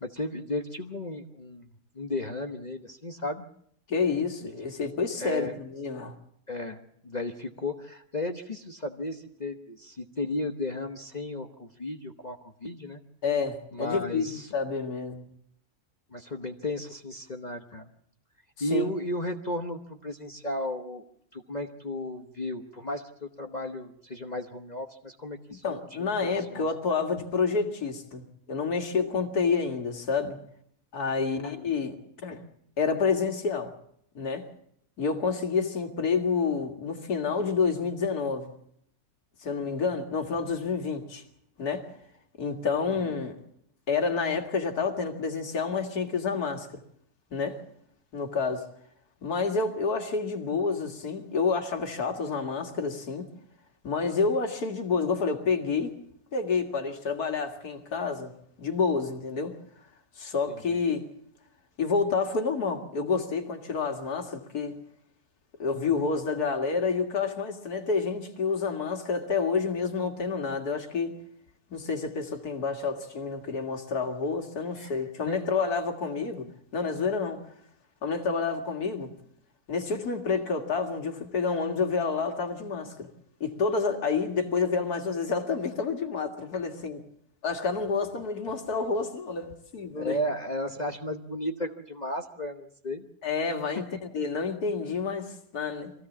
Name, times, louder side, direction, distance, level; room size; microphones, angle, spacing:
voice 1, 0.0-1.7 1.9-3.5 4.4-4.5 5.2-5.6 6.5-13.0 13.7-14.5 16.1-17.9 18.6-21.0 21.3-26.7 31.2-31.7 42.9-43.1 60.5-60.6 74.7-74.9 75.3-75.4 90.0-93.0, left 1 dB, 30° left, 1.0 m, -34 dB
voice 2, 3.9-6.1 13.2-15.3 18.7-18.9 25.6-30.4 30.9-31.9 32.2-32.4 32.8-33.7 34.1-34.5 35.0-38.5 39.4-41.2 41.6-41.8 42.4-43.4 43.9-46.7 47.3-47.6 48.1-48.7 49.2-53.3 53.8-55.9 56.3-58.3 58.6-59.5 60.2-61.0 61.8-64.8 65.6-71.1 71.7-76.5 76.7-77.4 78.0-79.1 79.7-83.1 83.4-87.0 87.4-90.2 93.2-95.9, left 5 dB, 70° left, 2.5 m, -29 dB
23.5 x 16.0 x 7.3 m
omnidirectional pair, 1.7 m